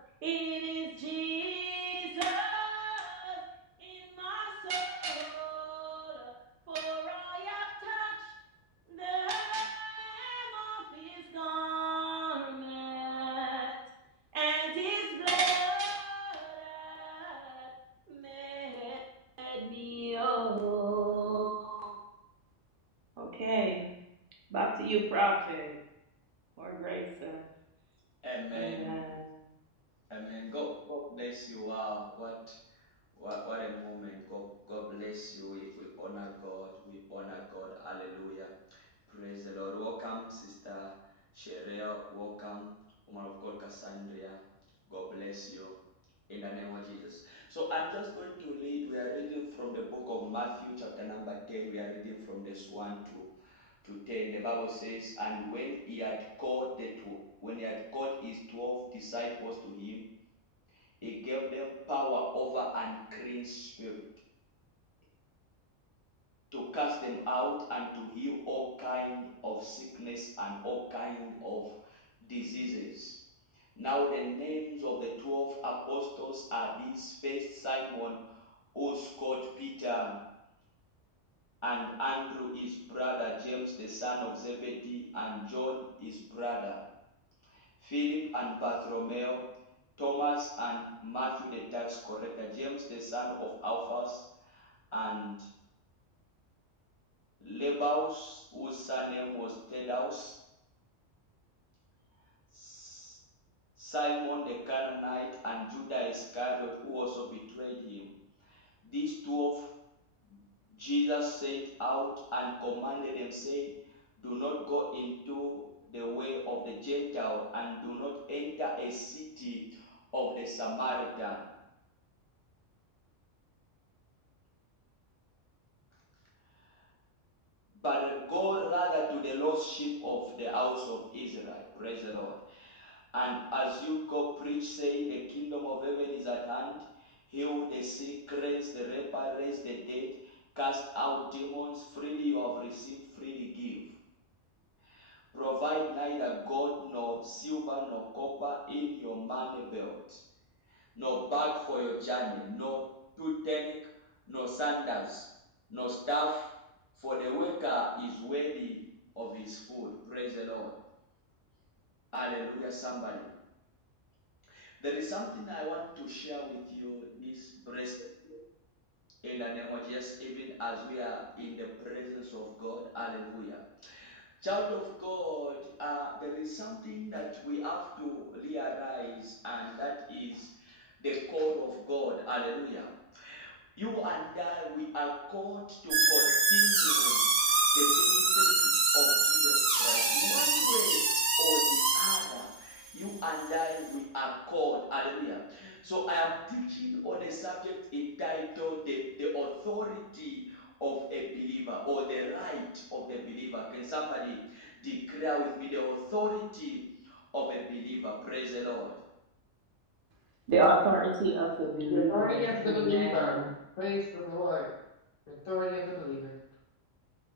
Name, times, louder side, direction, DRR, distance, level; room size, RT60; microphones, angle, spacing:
voice 1, 0.2-3.4 3.8-6.3 6.7-8.3 8.9-13.8 14.3-17.7 18.1-19.0 19.4-22.0 23.2-23.9 24.5-25.8 26.6-27.5 28.5-29.3 210.5-213.5, right 3 dB, 65° right, -1 dB, 0.5 m, -33 dB
voice 2, 28.2-29.0 30.1-32.6 33.2-38.8 39.1-40.9 41.3-42.7 43.1-44.4 44.9-45.7 46.3-60.0 61.0-64.0 66.5-73.2 73.8-80.2 81.6-86.8 87.5-89.4 90.0-94.2 94.5-95.5 97.4-100.3 102.5-103.2 103.8-108.1 108.5-109.7 110.3-110.4 110.8-113.7 114.2-121.5 127.8-143.8 144.8-150.2 151.0-152.8 153.2-153.8 154.3-155.3 155.7-156.5 157.0-158.8 159.2-160.7 162.1-163.3 164.5-167.9 168.3-168.4 169.2-188.7 188.9-208.9, equal, 55° left, -6 dB, 0.3 m, -36 dB
sound 1, 185.9-192.2, right 3 dB, 85° right, 1.0 m, -25 dB
voice 3, 211.9-213.5 213.8-214.7 215.3-216.6, left 3 dB, 85° left, -7 dB, 1.1 m, -31 dB
2.7 x 2.1 x 3.2 m, 0.85 s
omnidirectional pair, 1.3 m